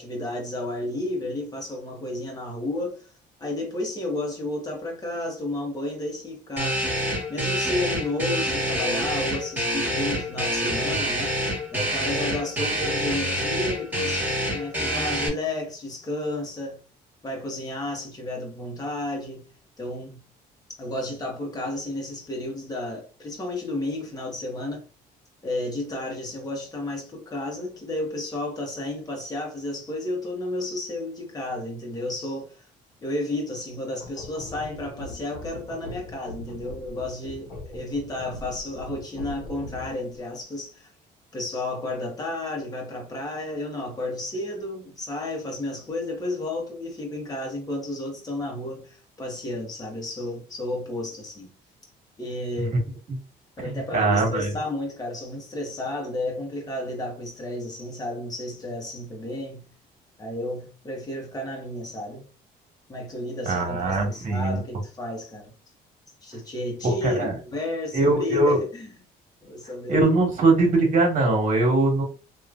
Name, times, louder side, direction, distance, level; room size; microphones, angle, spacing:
voice 1, 0.0-3.1 3.4-6.9 7.3-11.3 11.7-16.8 17.2-19.5 19.8-20.2 20.8-24.8 25.4-32.7 33.0-40.9 41.3-51.5 52.2-52.8 53.6-59.7 60.2-62.2 62.9-65.5 66.2-68.9 69.4-70.1, left 1 dB, 20° left, 1.4 m, -32 dB
sound 1, 6.6-15.3, equal, 10° right, 1.8 m, -27 dB
sound 2, 34.0-40.2, left 2 dB, 65° left, 1.4 m, -41 dB
voice 2, 53.6-54.5 63.5-64.6 66.8-67.4 67.9-68.6 69.9-72.0, right 2 dB, 50° right, 1.7 m, -21 dB
3.1 x 2.8 x 2.5 m
cardioid pair, 110°, 17 cm